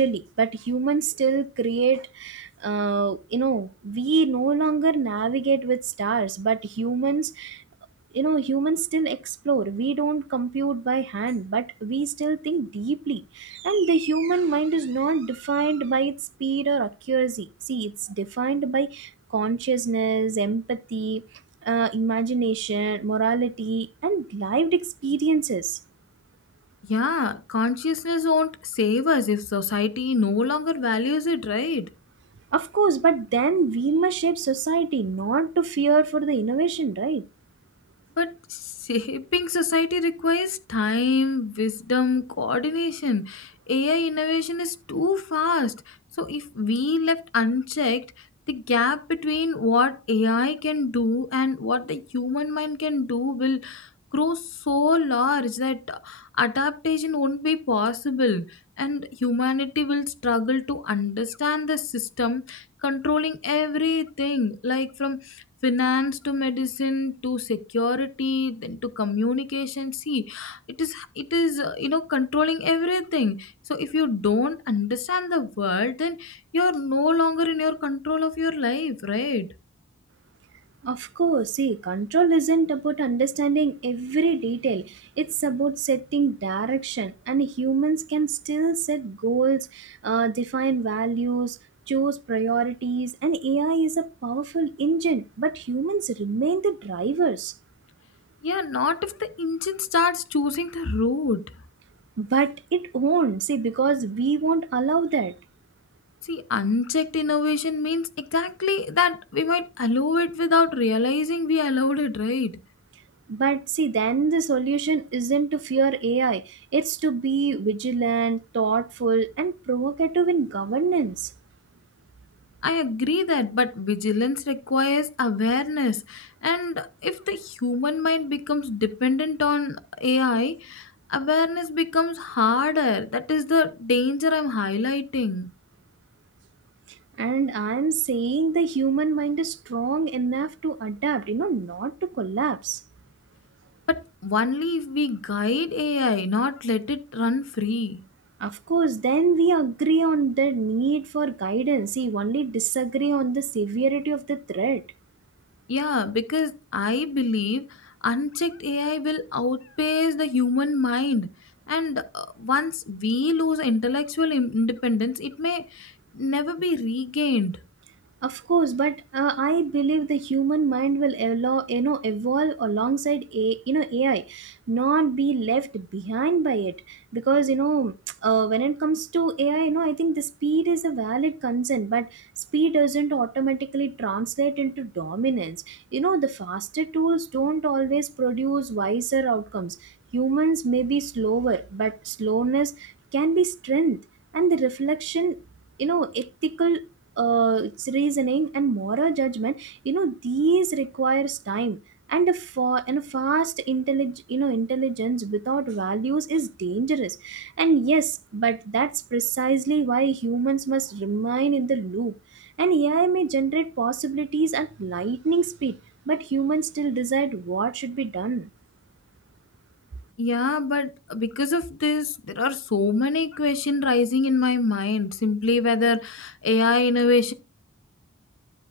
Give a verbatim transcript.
Really, but humans still create, uh, you know we no longer navigate with stars, but humans, you know humans still explore. We don't compute by hand, but we still think deeply. And the human mind is not defined by its speed or accuracy. See, it's defined by consciousness, empathy, uh, imagination, morality, and lived experiences. Yeah, consciousness won't save us if society no longer values it, right? Of course, but then we must shape society, not to fear for the innovation, right? But shaping society requires time, wisdom, coordination. A I innovation is too fast. So, if we left unchecked, the gap between what A I can do and what the human mind can do will grow so large that adaptation won't be possible, and humanity will struggle to understand the system controlling everything, like from finance to medicine to security then to communication. See, it is it is uh, you know controlling everything. So if you don't understand the world, then you're no longer in your control of your life, right? Of course, see, control isn't about understanding every detail. It's about setting direction, and humans can still set goals, uh, define values, choose priorities, and A I is a powerful engine, but humans remain the drivers. Yeah, not if the engine starts choosing the route. But it won't, see, because we won't allow that. See, unchecked innovation means exactly that we might allow it without realizing we allowed it, right? But see, then the solution isn't to fear A I, it's to be vigilant, thoughtful, and provocative in governance. I agree that, but vigilance requires awareness. And if the human mind becomes dependent on A I, awareness becomes harder. That is the danger I'm highlighting. And I'm saying the human mind is strong enough to adapt, you know, not to collapse. But only if we guide A I, not let it run free. Of course, then we agree on the need for guidance. See, only disagree on the severity of the threat. Yeah, because I believe unchecked A I will outpace the human mind. And uh, once we lose intellectual im- independence, it may never be regained. Of course, but uh, I believe the human mind will allow, you know, evolve alongside a you know A I, not be left behind by it. Because you know, uh, when it comes to A I, you know, I think the speed is a valid concern, but speed doesn't automatically translate into dominance. You know, the faster tools don't always produce wiser outcomes. Humans may be slower, but slowness can be strength, and the reflection, you know ethical uh, its reasoning and moral judgment, you know these requires time. And a, fa- and a fast intellig- you know intelligence without values is dangerous. And yes, but that's precisely why humans must remain in the loop. And AI may generate possibilities at lightning speed, but humans still decide what should be done. Yeah, but because of this, there are so many questions rising in my mind. Simply whether A I innovation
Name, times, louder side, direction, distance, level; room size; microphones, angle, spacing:
voice 1, 0.0-7.6 8.1-21.2 21.6-25.8 32.5-37.3 80.8-91.6 91.9-97.5 102.2-105.3 113.3-121.3 137.2-142.8 148.4-154.8 168.2-177.9 178.2-182.2 182.5-189.8 190.1-194.0 194.3-195.4 195.8-196.8 197.2-201.8 202.1-212.1 212.6-215.8 216.1-218.5, right 5 dB, 60° right, 0.5 m, -24 dB
voice 2, 26.8-31.9 38.2-48.0 48.5-65.4 65.6-79.5 98.4-101.4 106.3-112.5 122.6-135.5 143.9-148.0 155.7-157.6 158.0-161.3 161.7-167.6 220.2-227.3, left 4 dB, 80° left, 0.8 m, -24 dB
12.0 x 7.6 x 2.5 m
head